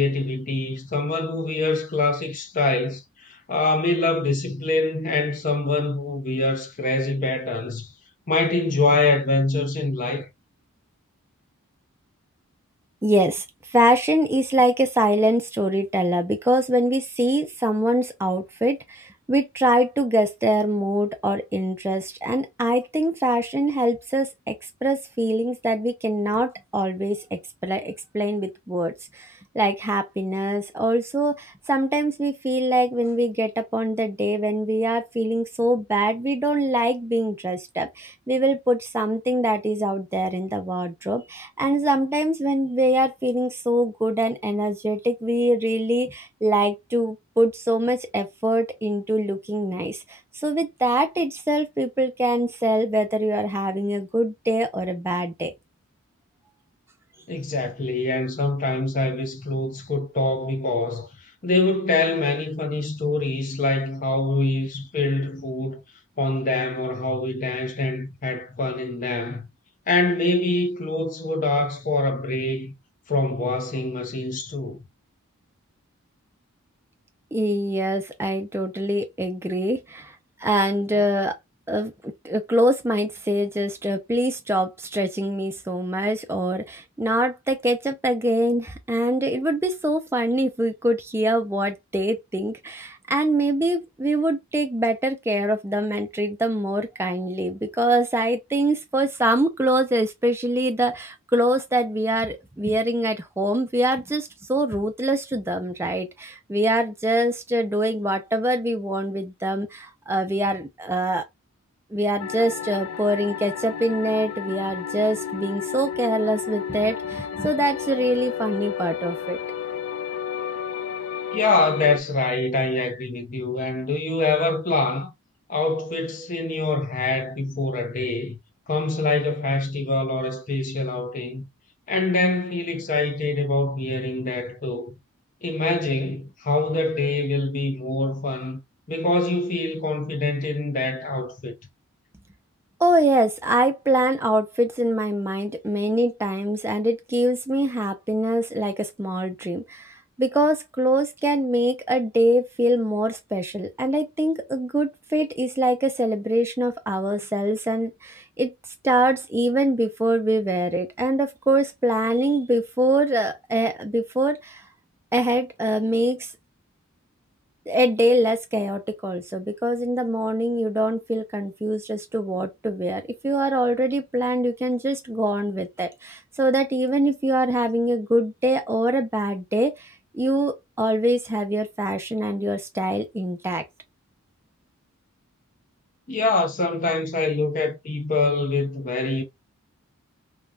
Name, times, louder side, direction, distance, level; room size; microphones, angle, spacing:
voice 1, 0.0-7.9 8.3-10.3 57.3-65.8 66.2-69.4 69.9-72.7 73.1-74.8 80.9-81.0 121.3-125.1 125.5-128.4 128.7-131.5 131.9-134.9 135.4-138.6 138.9-141.5 186.1-189.2, left 2 dB, 35° left, 0.6 m, -24 dB
voice 2, 13.0-24.6 24.8-55.5 77.3-80.1 80.4-81.4 81.7-111.2 111.9-119.4 142.8-158.5 158.8-164.6 165.1-166.3 167.7-183.6, right 1 dB, 10° right, 0.4 m, -23 dB
sound 1, 112.2-122.0, left 8 dB, 70° left, 0.3 m, -31 dB
3.2 x 2.2 x 2.3 m
head